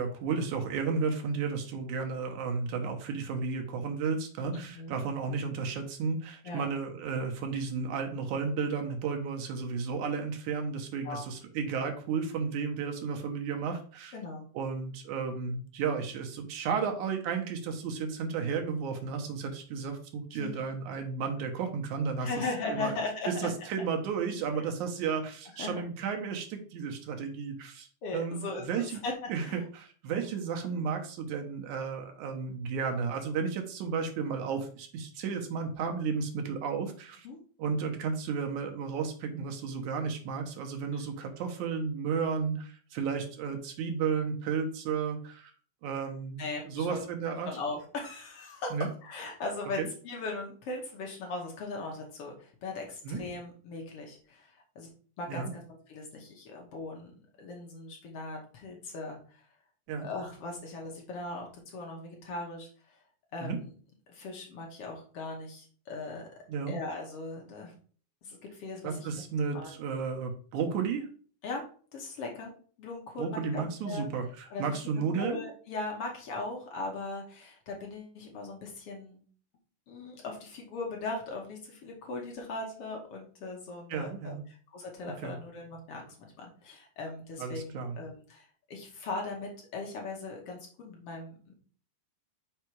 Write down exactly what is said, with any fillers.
Ja, cool, ist ja auch ehrenwert von dir, dass du gerne, ähm, dann auch für die Familie kochen willst, ne? Mhm. Darf man auch nicht unterschätzen. Ich Ja, meine, äh, von diesen alten Rollenbildern wollen wir uns ja sowieso alle entfernen, deswegen ist ja, es egal cool, von wem wer es in der Familie macht. genau. Und, ähm, ja, ich es ist schade ei eigentlich, dass du es jetzt hinterhergeworfen hast, sonst hätte ich gesagt: „Such dir dann einen Mann, der kochen kann“, dann hast du's Thema ist das Thema durch, aber das hast du ja schon im Keim erstickt, diese Strategie. Ja, Ähm, so ist es. welche welche Sachen magst du denn, äh, ähm, gerne? Also, wenn ich jetzt zum Beispiel mal auf ich ich zähle jetzt mal ein paar Lebensmittel auf Mhm. und dann kannst du ja mal mal rauspicken, was du so gar nicht magst. Also, wenn du so Kartoffeln, Möhren, vielleicht, äh, Zwiebeln, Pilze, ähm, Ne, so schon in der schon Art? auf. Ne? Also, bei Okay. Zwiebeln und Pilzen bin ich schon raus. Das kommt dann auch noch dazu. Ich bin halt Mhm. extrem mäglich. Also, ich mag ganz, Ja, ganz, ganz vieles nicht. Ich, äh Bohnen, Linsen, Spinat, Pilze, ja. ach, was nicht alles. Ich bin dann auch dazu auch noch vegetarisch. Mhm. Ähm, Fisch mag ich auch gar nicht. Äh, Ja. ja, also, da es gibt vieles, was Was ich ist nicht mag. mit, äh, Brokkoli? Ja, das ist lecker. Blumenkohl mag Brokkoli ich auch magst du? sehr. Super. Oder Magst du richtiger Kohl, Nudeln? ja, mag ich auch, aber da bin ich immer so 'n bisschen, hm, auf die Figur bedacht, auf nicht zu viele Kohlenhydrate und, äh, so 'n, Ja, äh, ja. großer Teller voller Okay, Nudeln macht mir Angst manchmal. Ähm, alles deswegen, klar. ähm ich fahre damit ehrlicherweise ganz gut mit meinem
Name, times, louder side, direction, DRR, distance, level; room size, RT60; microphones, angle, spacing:
voice 1, 0.0-14.1 14.5-22.3 22.7-22.9 23.3-27.9 28.1-29.0 29.3-37.3 37.6-45.5 45.8-47.5 48.7-48.9 49.8-49.9 53.0-53.2 55.3-55.5 59.9-60.1 63.4-63.6 66.5-66.8 68.8-71.1 73.2-75.4 83.9-84.4 85.2-85.4 87.4-88.0, right 5 dB, 80° right, 3 dB, 2.5 m, -33 dB
voice 2, 4.5-5.0 6.4-6.7 11.0-11.3 14.1-14.5 20.3-20.5 22.2-23.3 24.5-24.6 25.6-25.8 28.0-29.6 37.2-37.4 40.9-41.0 46.4-47.0 47.4-54.9 55.2-59.4 60.0-63.0 63.3-63.7 64.1-66.2 66.7-67.7 68.2-69.2 69.5-69.7 71.4-71.6 71.9-72.5 72.8-74.1 74.5-79.2 79.9-91.5, left 3 dB, 60° left, 1 dB, 1.9 m, -39 dB
5.8 x 4.7 x 4.6 m, 0.44 s
omnidirectional pair, 3.5 m